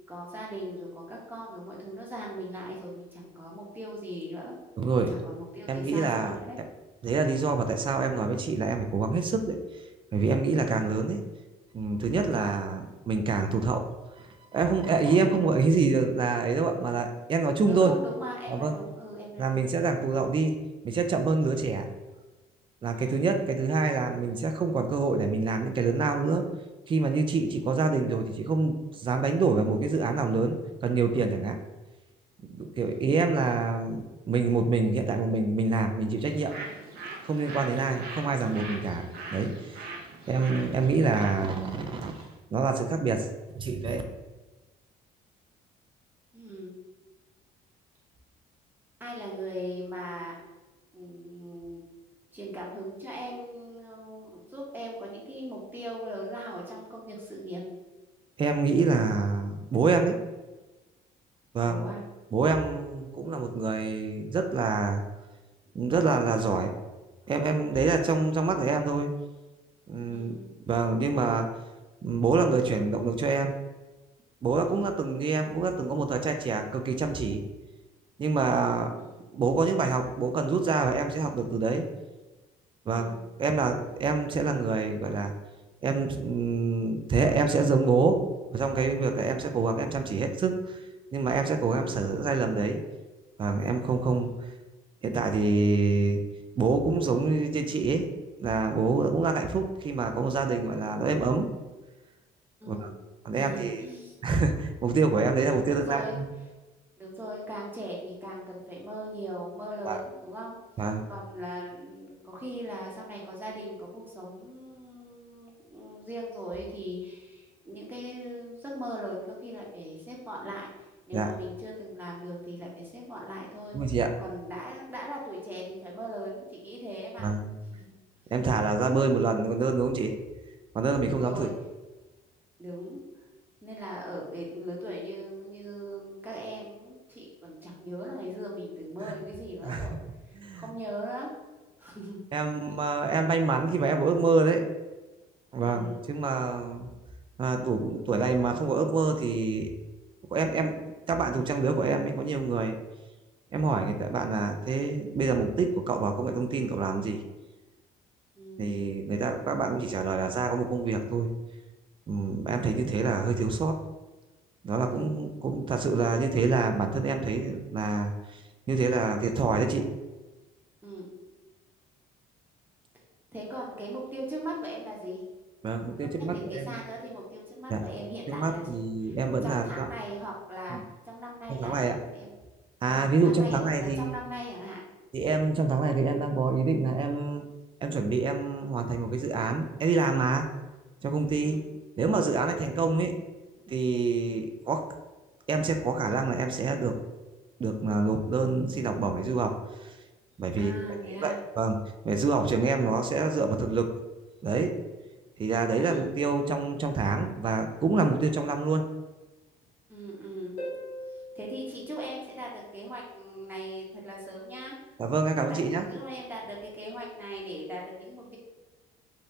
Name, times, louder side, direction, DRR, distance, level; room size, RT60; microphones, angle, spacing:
voice 1, 0.1-4.5 5.1-6.6 10.6-10.9 17.7-19.7 21.4-21.6 22.9-23.3 27.3-27.6 32.7-33.1 38.9-39.2 40.2-40.7 46.3-46.7 49.0-50.3 50.9-51.8 52.3-57.6 61.6-62.0 70.1-70.5 74.7-74.9 79.0-79.2 82.9-83.3 91.6-92.0 102.6-103.0 103.4-104.3 105.7-106.2 107.0-120.7 121.1-127.3 127.7-127.9 128.8-129.2 131.0-131.5 132.6-133.0 133.6-139.9 140.3-141.3 141.8-142.7 145.6-146.1 158.3-158.9 164.9-165.2 170.8-171.1 173.3-175.2 176.0-179.2 179.4-180.8 181.0-182.3 182.8-184.9 191.4-191.7 194.2-194.4 200.6-201.4 202.7-203.0 205.8-206.0 209.9-210.6 211.1-214.9 215.5-218.4, right 1 dB, 10° right, -4 dB, 0.9 m, -40 dB
voice 2, 4.8-5.1 5.7-6.4 7.0-9.6 10.1-11.2 11.7-13.8 14.5-17.9 18.5-18.8 19.4-20.5 20.8-21.8 22.8-26.4 26.9-31.6 32.5-36.5 37.2-39.1 39.3-39.8 40.3-42.1 42.5-43.3 43.6-44.0 58.4-60.2 61.5-61.8 62.3-65.0 65.7-66.7 67.3-69.1 69.9-70.4 70.7-71.5 72.0-73.5 74.4-77.4 78.2-78.9 79.3-81.9 82.9-85.3 85.8-88.2 88.5-90.8 91.1-92.8 93.4-94.3 95.0-96.2 96.6-98.1 98.4-101.5 102.7-102.9 103.3-103.8 104.2-106.3 109.8-110.0 110.8-111.1 121.1-121.3 123.7-124.1 127.2-127.5 128.3-130.1 130.7-131.5 139.6-139.9 140.4-140.7 142.3-144.6 145.5-146.9 147.4-149.7 150.3-150.8 151.1-152.8 153.5-157.2 158.6-161.3 162.1-163.8 164.6-168.1 168.7-169.9 175.6-176.8 177.7-177.8 178.3-179.9 180.7-180.8 181.5-182.0 182.8-184.1 185.1-187.5 187.8-190.5 191.0-191.6 192.0-193.1 193.7-194.8 195.5-197.0 197.6-199.5 199.8-199.9 200.4-200.7 201.2-201.8 202.0-203.9 204.4-204.7 205.4-208.8 215.0-215.9, right 4 dB, 30° right, 7 dB, 0.4 m, -26 dB
Bird, 36.2-42.3, right 3 dB, 65° right, 0.7 m, -42 dB
Harp, 210.6-213.1 216.6-216.7, equal, 45° left, 0.9 m, -42 dB
3.3 x 2.6 x 2.7 m, 1.2 s
cardioid pair, 110°, 17 cm